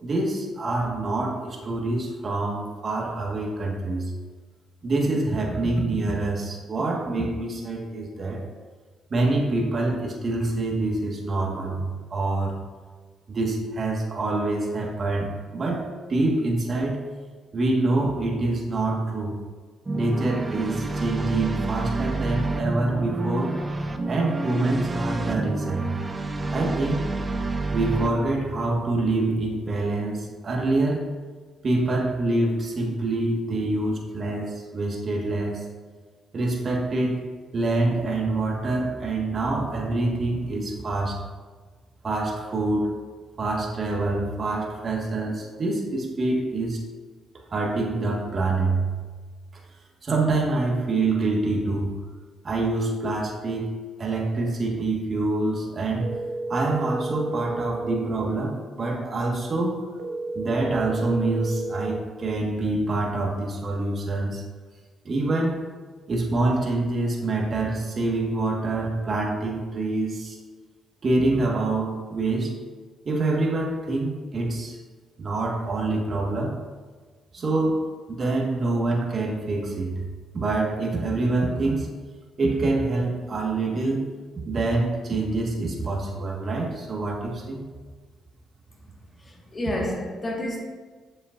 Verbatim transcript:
These are not stories from far away countries. This is happening near us. What makes me sad is that many people still say this is normal or this has always happened, but deep inside we know it is not true. Nature is changing faster than ever before, and humans are the reason. I think we forget how to live in balance. Earlier, people lived simply, they used less, wasted less, respected land and water, and now everything is fast. Fast food, fast travel, fast fashions. This speed is hurting the planet. Sometimes I feel guilty too. I use plastic, electricity, fuels, and I am also part of the problem, but also that also means I can be part of the solutions. Even small changes matter, saving water, planting trees, caring about waste. If everyone think it's not only problem, so then no one can fix it. But if everyone thinks it can help a little, then changes is possible, right? So what you say? Yes, that is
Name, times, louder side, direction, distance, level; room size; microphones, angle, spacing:
voice 1, 0.0-4.1 4.8-8.4 9.1-12.6 13.3-17.0 17.5-19.4 19.9-23.6 24.1-26.0 26.5-27.0 27.7-31.1 31.6-35.7 36.3-37.2 37.5-41.2 42.0-43.0 43.4-46.8 47.5-49.0 50.0-52.1 52.4-53.7 54.0-56.1 56.5-59.9 60.3-64.4 65.0-65.7 66.1-70.4 71.0-72.6 73.0-74.8 75.2-76.6 77.3-80.1 80.3-81.9 82.4-84.1 84.4-87.6, right 2 dB, 40° right, 1.5 m, -26 dB
sound 1, 19.9-28.1, right 2 dB, 25° right, 0.6 m, -29 dB
sound 2, 56.0-58.0 60.0-62.0, right 2 dB, 70° right, 0.7 m, -31 dB
voice 2, 89.2-90.6, left 1 dB, 25° left, 1.7 m, -30 dB
7.8 x 6.7 x 2.5 m
cardioid pair, 90°, 0 cm